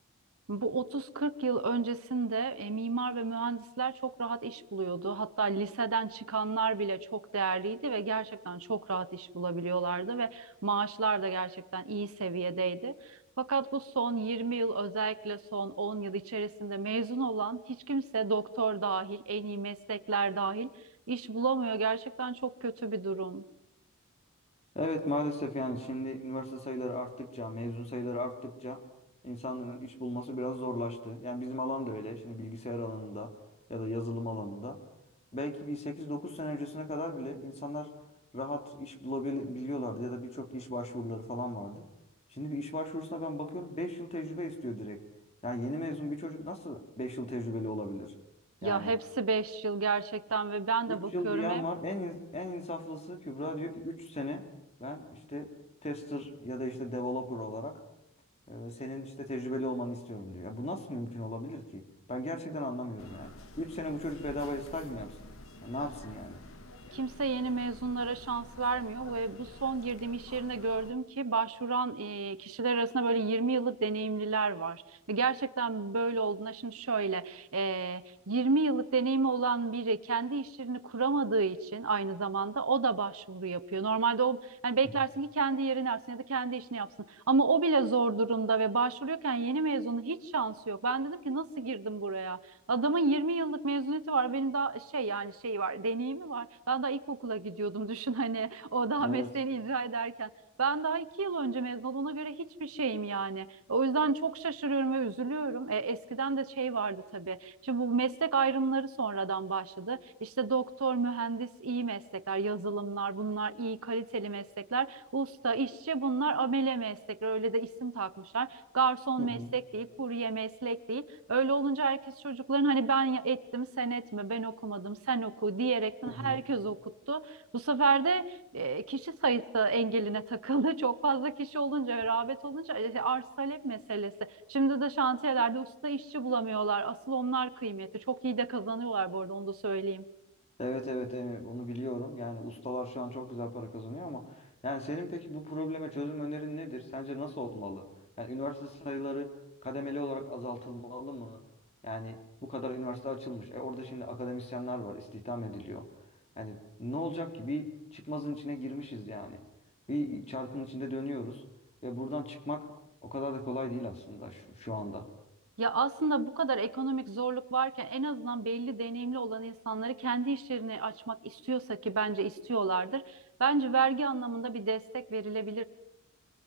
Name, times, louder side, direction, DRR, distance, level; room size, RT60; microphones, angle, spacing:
voice 1, 0.5-20.7 21.1-23.4 48.6-51.6 66.9-74.8 75.1-86.9 87.3-92.4 92.7-100.3 100.6-140.0 165.6-175.6, right 4 dB, 75° right, 15 dB, 1.2 m, -31 dB
voice 2, 24.7-28.8 29.2-33.3 33.7-34.8 35.3-37.9 38.3-41.9 42.3-45.0 45.4-48.1 48.6-48.9 50.9-54.5 54.8-55.5 55.8-57.8 58.5-63.3 63.6-65.1 65.6-66.4 99.0-99.3 119.2-119.5 126.1-126.4 140.6-147.9 148.2-149.3 149.6-151.4 151.8-155.9 156.4-159.4 159.9-161.4 161.8-162.7 163.0-165.1, left 1 dB, 30° left, 6 dB, 3.2 m, -37 dB
sound 1, 63.0-70.9, left 2 dB, 70° left, 2.3 m, -50 dB
27.0 x 23.5 x 7.6 m, 0.80 s
head